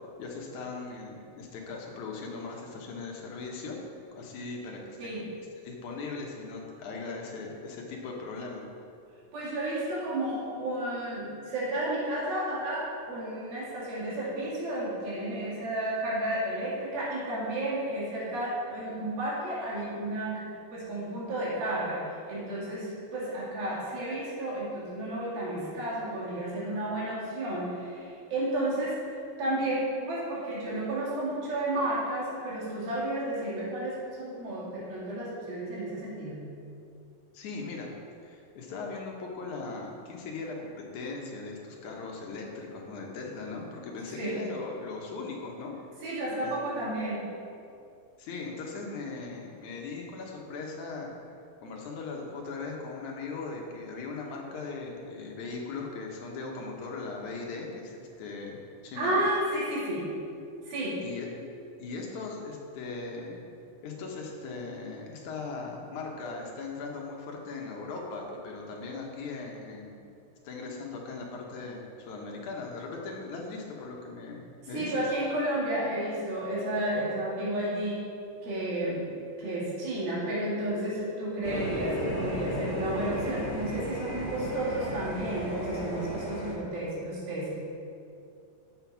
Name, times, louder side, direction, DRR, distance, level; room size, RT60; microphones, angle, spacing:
voice 1, 0.2-3.8 4.1-5.2 5.6-8.6 37.3-37.9 38.2-45.7 46.4-46.6 48.2-51.1 51.6-59.2 61.0-61.3 61.8-63.5 63.8-70.0 70.4-75.0, left 3 dB, 65° left, -1 dB, 2.2 m, -39 dB
voice 2, 9.3-20.4 20.7-29.0 29.4-36.4 44.2-44.4 46.0-47.2 59.0-60.1 60.7-61.0 74.6-78.0 78.4-79.1 79.4-87.6, right 1 dB, 80° right, -8 dB, 4.4 m, -32 dB
sound 1, 81.4-86.5, equal, 25° left, 1.0 m, -34 dB
7.7 x 6.9 x 5.8 m, 2.5 s
omnidirectional pair, 4.1 m